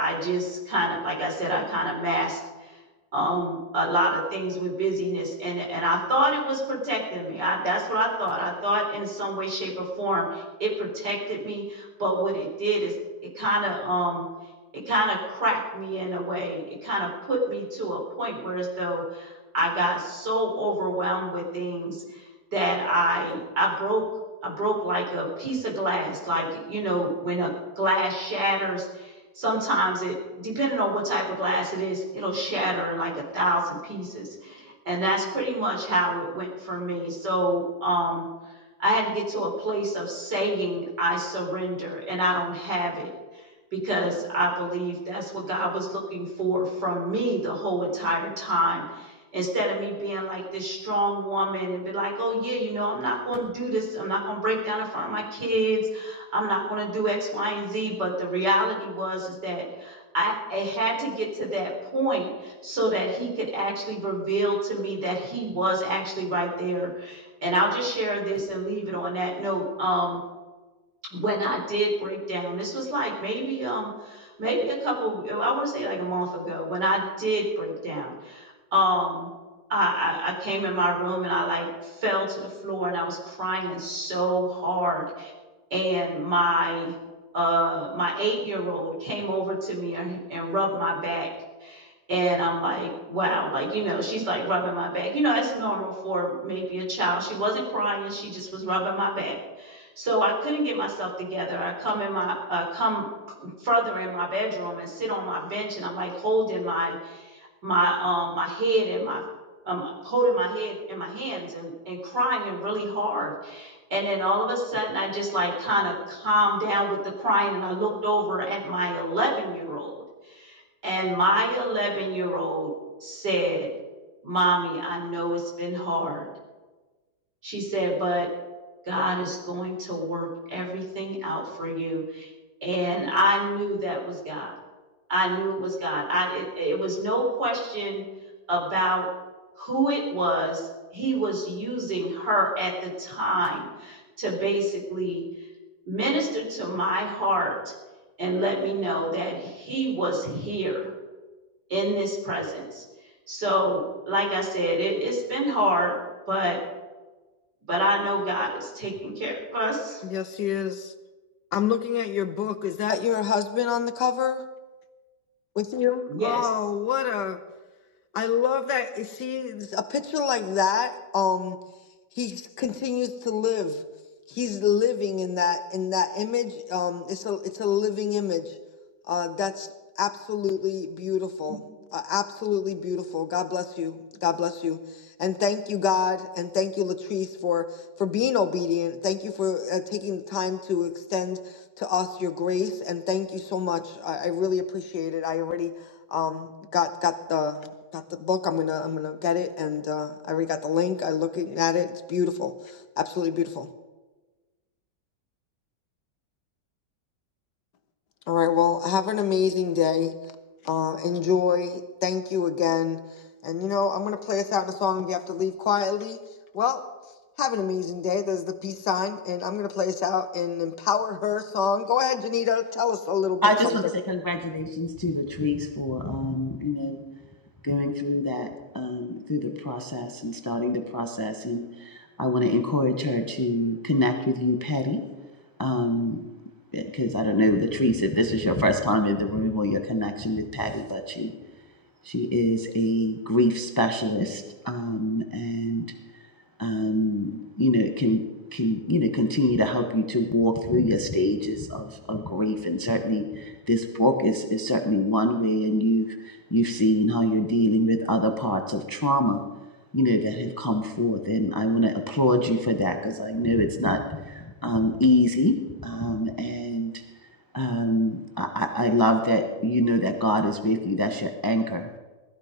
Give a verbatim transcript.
I just kind of, like I said, I kind of masked um a lot of things with busyness, and and I thought it was protecting me. I That's what I thought. I thought in some way, shape, or form it protected me, but what it did is it kind of um it kind of cracked me in a way. It kind of put me to a point where as though I got so overwhelmed with things that I I broke I broke like a piece of glass. Like, you know, when a glass shatters, sometimes it, depending on what type of glass it is, it'll shatter in like a thousand pieces. And that's pretty much how it went for me. So um I had to get to a place of saying I surrender and I don't have it, because I believe that's what God was looking for from me the whole entire time. Instead of me being like this strong woman and be like, oh, yeah, you know, I'm not going to do this. I'm not going to break down in front of my kids. I'm not going to do X, Y, and Z. But the reality was, is that I, I had to get to that point so that he could actually reveal to me that he was actually right there. And I'll just share this and leave it on that note. Um, when I did break down, this was like maybe um maybe a couple, I want to say like a month ago, when I did break down. Um I, I I came in my room and I like fell to the floor and I was crying so hard. And my uh my eight year old came over to me and, and rubbed my back. And I'm like, wow, like, you know, she's like rubbing my back. You know, that's normal for maybe a child. She wasn't crying, she just was rubbing my back. So I couldn't get myself together. I come in my uh come further in my bedroom and sit on my bench, and I'm like holding my my um my head and my um holding my head in my hands and and crying really hard. And then all of a sudden I just like kind of calmed down with the crying, and I looked over at my eleven year old, and my eleven year old said, Mommy, I know it's been hard. She said, but God is going to work everything out for you. And I knew that was God. I knew it was God. I it, it was no question about who it was. He was using her at the time to basically minister to my heart and let me know that he was here in this presence. So, like I said, it, it's been hard, but but I know God is taking care of us. Yes, he is. I'm looking at your book. Is that your husband on the cover with you? Yes. Oh, what a, I love that. You see, a picture like that, um, he continues to live. He's living in that, in that image. Um, it's a, it's a living image. Uh, that's absolutely beautiful. Uh, absolutely beautiful. God bless you. God bless you. And thank you, God. And thank you, Latrice, for, for being obedient. Thank you for uh, taking the time to extend to us your grace. And thank you so much. I, I really appreciate it. I already um, got, got the, got the book. I'm going to, I'm going to get it. And uh, I already got the link. I looking at it. It's beautiful. Absolutely beautiful. All right, well, have an amazing day. Uh, enjoy. Thank you again. And, you know, I'm going to play us out in a song if you have to leave quietly. Well, have an amazing day. There's the peace sign. And I'm going to play us out in Empower Her song. Go ahead, Janita. Tell us a little bit. I just want to say congratulations to Latrice for, um, you know, going through that, um, through the process and starting the process. And I want to encourage her to connect with you, Patty. Um, because I don't know, Latrice, if this is your first time in the room or your connection with Patty, but she, she is a grief specialist, um, and, um, you know, can, can, you know, continue to help you to walk through your stages of, of grief. And certainly this book is, is certainly one way, and you've, you've seen how you're dealing with other parts of trauma, you know, that have come forth. And I want to applaud you for that, because I know it's not um, easy. Um, and um, I, I love that you know that God is with you. That's your anchor.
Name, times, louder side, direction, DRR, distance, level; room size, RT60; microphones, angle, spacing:
voice 1, 0.0-2.8 3.1-13.0 13.3-14.2 14.9-24.0 24.4-38.3 38.8-43.4 43.7-70.2 71.1-79.3 79.7-85.3 85.7-86.9 87.3-91.3 91.6-103.1 103.4-109.2 109.6-122.7 123.0-123.7 124.2-126.3 127.4-128.3 128.8-132.3 132.6-134.6 135.1-138.0 138.5-139.1 139.6-140.7 140.9-145.5 145.9-147.7 148.2-150.9 151.7-152.8 153.3-156.0 156.3-156.6 157.7-160.0 166.1-166.5, right 1 dB, 65° right, -1 dB, 5.1 m, -27 dB
voice 2, 160.0-160.9 161.5-164.5 165.6-167.4 168.1-171.6 172.1-173.8 174.3-178.5 179.1-181.6 181.9-203.7 208.3-210.2 210.6-213.0 213.4-216.2 216.5-216.8 217.4-223.4, left 8 dB, 70° left, 11 dB, 1.5 m, -26 dB
voice 3, 223.4-227.0 227.6-235.0 235.6-236.2 236.7-241.3 242.0-245.9 246.6-247.3 247.6-248.2 248.5-259.4 259.9-267.0 267.5-272.0, left 1 dB, 15° left, 5 dB, 0.8 m, -25 dB
19.0 x 14.5 x 5.2 m, 1.2 s
omnidirectional pair, 2.0 m